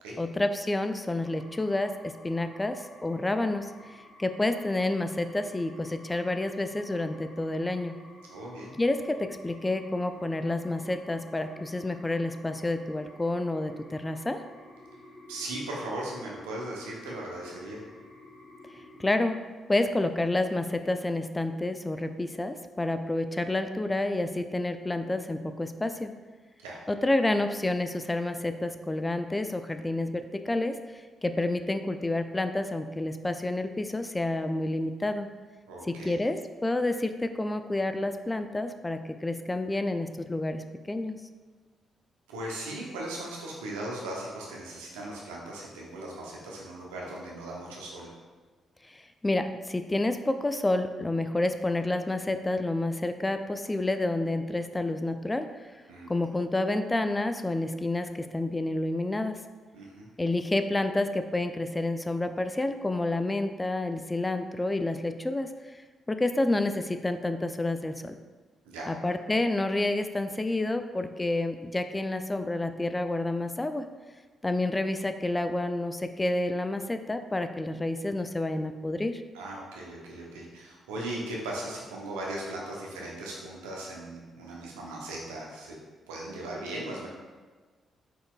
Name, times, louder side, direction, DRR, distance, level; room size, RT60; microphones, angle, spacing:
voice 1, 0.2-8.0 8.8-14.4 19.0-26.1 26.9-35.3 35.9-41.2 48.9-55.5 56.1-59.4 60.2-65.5 66.1-68.1 68.9-73.9 74.4-79.2, left 2 dB, 20° left, 8 dB, 0.3 m, -29 dB
sound 1, 1.1-19.3, left 1 dB, 55° left, 1.2 m, -52 dB
voice 2, 8.3-8.7 15.3-17.8 26.6-26.8 35.7-36.2 42.3-48.1 55.9-56.2 59.7-60.1 68.6-68.9 79.3-85.8 86.1-87.1, right 1 dB, 80° right, -3 dB, 0.8 m, -38 dB
4.6 x 4.2 x 2.4 m, 1.4 s
hypercardioid pair, 40°, 0 cm